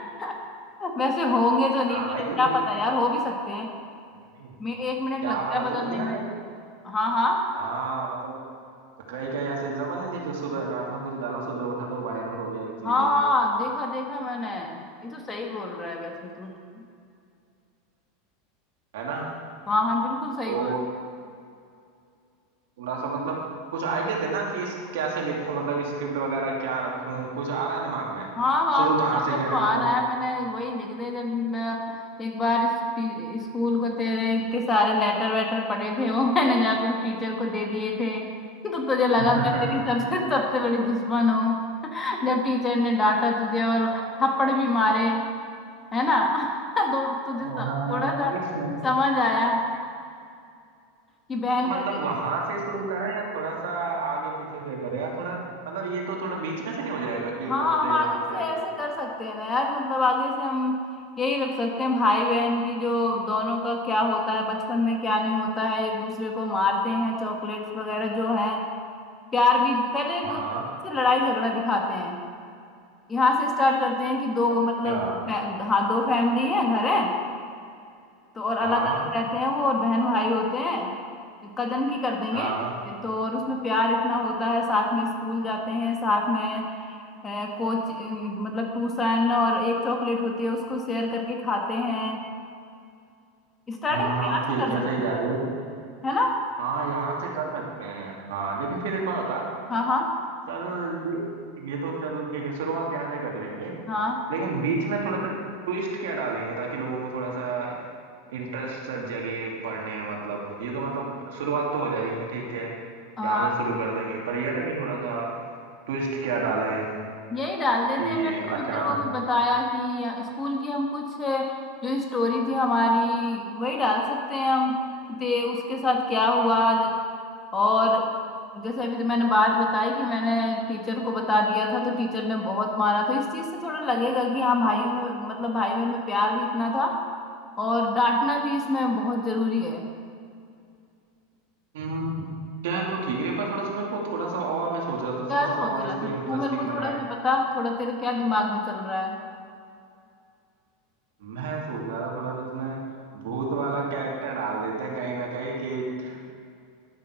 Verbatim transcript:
वैसे होंगे तो नहीं, पर क्या पता यार, हो भी सकते हैं। मैं एक मिनट लगता है बदलने में। हाँ हाँ। कई कई ऐसे एग्जाम्पल नहीं थे जो सुबह रात को कुछ गाना सुबह उठा तो वायरल हो गया, कुछ हाँ वीडियो। हाँ, देखा देखा मैंने। ये तो सही बोल रहा है वैसे तू। है ना। हाँ हाँ, बिल्कुल सही बोल तो रही है। थोड़ा सा मतलब कुछ आइडिया देना कि इस कैसे लिखूं, मतलब स्क्रिप्ट वगैरह क्या रखूं, कुछ आ रहा है दिमाग में। हाँ हाँ, शुरू कहाँ थोड़ा से बहुत तो आ करूं। रहा है, मैंने वही लिख दे जब मैं एक बार स्पी- स्कूल को तेरे इतने सारे लेटर वेटर पड़े थे, वो मैंने जाकर टीचर को दे दिए थे। तो तुझे लगा मैं तेरी सबसे सबसे बड़ी दुश्मन हूँ। जब टीचर ने डांटा तुझे और थप्पड़ भी मारे, है ना। तो तुझे स- थोड़ा सा समझ आया कि बहन का मतलब दिल। वहां से शुरू करें या थोड़ा सा आगे पीछे से करें, या थोड़ा मतलब ये तो थोड़ा बीच में से नहीं हो जाएगा कि हाँ, हम मुझे आगे से आपसे। ऐसे कर सकते हैं ना यार, मतलब आगे से हम यही रख सकते हैं, भाई बहन की जो दोनों का क्या होता है बचपन में, क्या नहीं होता है, एक दूसरे को मारते हैं, चॉकलेट्स वगैरह जो है, प्यार भी, पहले एक हाँ हाँ। दूसरे से लड़ाई झगड़ा दिखाते हैं। यहाँ से स्टार्ट करते हैं कि दो अच्छा। मतलब फै- हाँ, दो फैमिली है, घर है, तो और अलग हाँ अलग रहते हैं वो, और बहन भाई होते हैं, कजन की कर देंगे। हाँ। तो और उसमें प्यार इतना होता है, साथ में स्कूल जाते हैं, साथ में अ, कोच मतलब ट्यूशन, और एक चॉकलेट होती है उसको शेयर करके खाते हैं। स्टार्टिंग हाँ हाँ, यहाँ से कर ठीक है, सही सकते जा हैं, रही है। है ना। हाँ यहाँ से कर सकते हैं, हाँ लेकिन फिर एक बात बता। हाँ हाँ चल ये ये तो चल ठीक है, शुरुआत यहाँ से कर लेंगे। हाँ। लेकिन बीच में थोड़ा सा ट्विस्ट क्या डालेंगे ताकि लोगों को थोड़ा सा इंटरेस्ट जगे पढ़ने में, मतलब ये तो मतलब शुरुआत तो हो जाएगी ठीक है, यहाँ से हाँ, शुरू कर देंगे, पर यह था कि थोड़ा सा ट्विस्ट क्या डालें। यही डाल देते हैं, कि मैंने तो तेरे को भी अचानक। बताया कि स्कूल की हम कुछ जो स्टोरी थी हमारी, वही डाल सकते हैं हम, कि ते उसके साथ क्या हुआ आज। और जैसे अभी तो मैंने बात बताई कि मैंने टीचर को बता दिया था, तो टीचर ने बहुत मारा, तो इस चीज से थोड़ा लगेगा कि हाँ, भाइयों में मतलब भाई बहन में प्यार भी इतना था, और डांटना भी इसमें बहुत जरूरी है। हम्म, चलो ठीक है, पर थोड़ा सा मेरे को थोड़ा सा और मैं सोच रहा था क्या थोड़ा सा सोच और रहा इसको था तू, मेरे को इंटरेस्टिंग थोड़ा बनाए। सा बता, थोड़ा तेरे क्या दिमाग में चल रहा है। मैं सोच रहा था थोड़ा सा इसमें भूत वाला कैरेक्टर डाल देते हैं कहीं ना कहीं कि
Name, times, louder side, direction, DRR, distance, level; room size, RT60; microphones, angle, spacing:
voice 1, 0.8-3.7 4.6-6.3 6.8-7.4 12.8-16.5 19.7-20.7 28.4-38.3 38.6-45.2 45.9-48.4 48.8-49.6 51.3-51.8 57.5-60.8 61.2-68.6 69.3-70.4 70.8-72.2 73.1-77.1 78.4-80.9 81.4-82.5 82.9-87.0 87.2-92.2 93.7-94.9 96.0-96.3 99.7-100.1 103.9-104.2 113.2-113.5 117.3-121.5 121.8-124.8 125.1-126.9 127.5-128.0 128.5-136.9 137.6-139.9 145.3-149.1, left 2 dB, 20° left, 1 dB, 1.8 m, -25 dB
voice 2, 1.9-2.6 4.4-4.5 5.2-6.2 7.5-8.4 9.1-13.1 18.9-19.3 20.4-20.8 22.8-23.4 23.7-28.3 28.8-29.9 39.2-40.2 47.3-48.7 51.6-55.4 55.7-58.6 70.2-70.6 74.8-75.2 78.6-79.0 82.3-82.7 93.9-95.5 96.6-99.5 100.5-101.3 101.6-103.7 104.3-105.3 105.7-107.8 108.3-112.7 113.2-115.3 115.9-116.9 118.0-119.0 141.7-142.3 142.6-147.0 151.2-152.8 153.1-156.3, right 4 dB, 75° right, -1 dB, 2.4 m, -30 dB
11.5 x 7.4 x 6.0 m, 2.4 s
hypercardioid pair, 110°, 0 cm